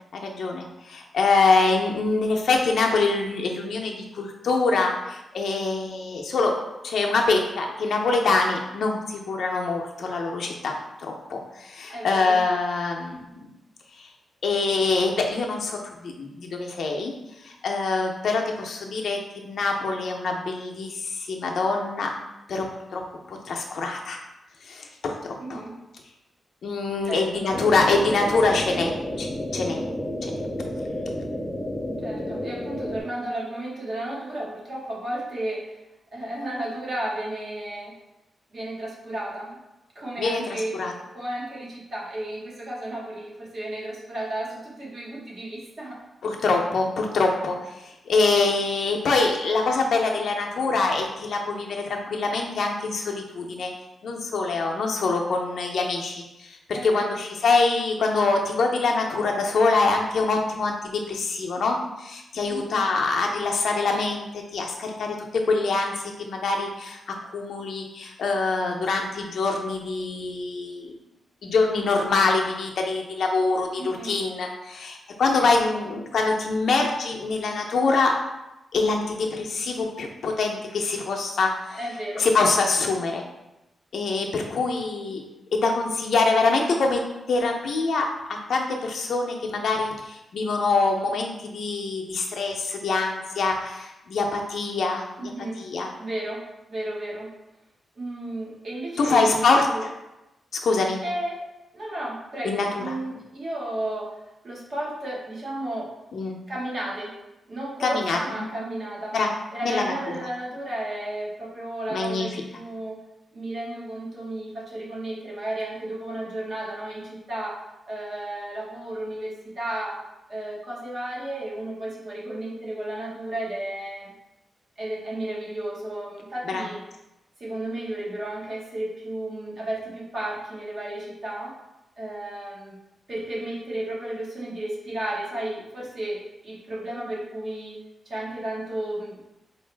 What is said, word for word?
Hai ragione. Ehm, in effetti Napoli è l'u è l'unione di cultura, ehm, solo c'è una pecca, che i napoletani non si curano molto la loro città purtroppo. È vero. Ehm, e beh, io non so tu di di dove sei, ehm, però ti posso dire che Napoli è una bellissima donna, però purtroppo un po' trascurata, purtroppo. Mh-mh. Mhmm, e di Certo. natura e di natura ce n'è, ce ce n'è, ce n'è. Certo, e appunto tornando all'argomento della natura, purtroppo a volte, ehm, la natura viene viene trascurata, come Viene anche trascurata. come anche le città, e in questo caso Napoli forse viene trascurata su tutti e due i punti di vista. Purtroppo, purtroppo. E poi la cosa bella della natura è che la puoi vivere tranquillamente anche in solitudine, non sole o non solo con gli amici, perché quando ci sei quando ti godi la natura da sola è anche un ottimo antidepressivo, no, ti aiuta Mh-mh. a rilassare la mente, ti a scaricare tutte quelle ansie che magari accumuli, uhm, durante i giorni di i giorni normali di vita, di di lavoro, di Mh-mh. routine. E quando vai mhmm, quando ti immergi nella natura è l'antidepressivo più potente che si possa È si vero. possa assumere. E per cui è da consigliare veramente come terapia a tante persone che magari vivono momenti di di stress, di ansia, di apatia di Mh-mh. apatia. Vero, vero, vero. Mhmm, e Tu fai invece sport? Scusami. Ehm, no, no, In prego. natura. Mhmm, io lo sport diciamo Mh. camminate, non corsa Camminate. ma camminata. Bra E nella andare nella natura. natura è proprio la cosa che Magnifica. più mi rendo conto mi faccia riconnettere, magari anche dopo una giornata, no, in città, ehm, lavoro, università, ehm, cose varie, e uno poi si può riconnettere con la natura ed è ed è è meraviglioso. Bra Infatti secondo me dovrebbero anche essere più mhmm, aperti più parchi nelle varie città, ehm, per permettere proprio alle persone di respirare. Sai, forse il problema per cui c'è anche tanto, mhmm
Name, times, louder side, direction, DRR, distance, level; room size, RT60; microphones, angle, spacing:
voice 1, 0.2-6.6 6.8-10.7 11.0-13.5 14.0-14.1 14.4-17.1 17.4-19.2 19.4-22.1 22.5-22.6 22.9-23.0 23.3-24.2 24.6-25.6 26.6-29.8 30.2-30.3 40.2-40.9 46.2-53.7 54.0-71.0 71.4-78.1 78.7-81.8 82.1-83.2 83.9-85.2 85.5-95.3 95.6-95.9 99.0-99.6 100.5-101.0 102.4-103.0 106.1-106.4 107.8-108.5 109.1-109.3 109.6-110.2 111.9-112.3 126.5-126.7, left 3 dB, 65° left, 1 dB, 0.6 m, -25 dB
voice 2, 11.9-12.4 25.4-25.8 27.0-27.4 32.0-35.8 36.1-38.0 38.5-39.6 39.9-40.8 41.1-46.0 56.7-57.2 62.5-62.8 73.8-74.2 75.3-75.5 81.7-82.3 95.2-95.6 96.0-97.4 98.0-99.8 101.0-101.4 101.7-105.9 106.5-107.2 107.5-109.2 109.5-113.0 113.3-120.0 120.3-124.1 124.8-126.8 127.4-131.6 132.0-132.7 133.1-137.8 138.0-139.2, right 1 dB, 45° right, -5 dB, 1.2 m, -33 dB
sound 1, 27.5-33.0, left 1 dB, 5° left, 0.4 m, -31 dB
4.6 x 2.5 x 3.3 m, 0.95 s
wide cardioid pair, 140°, 0 cm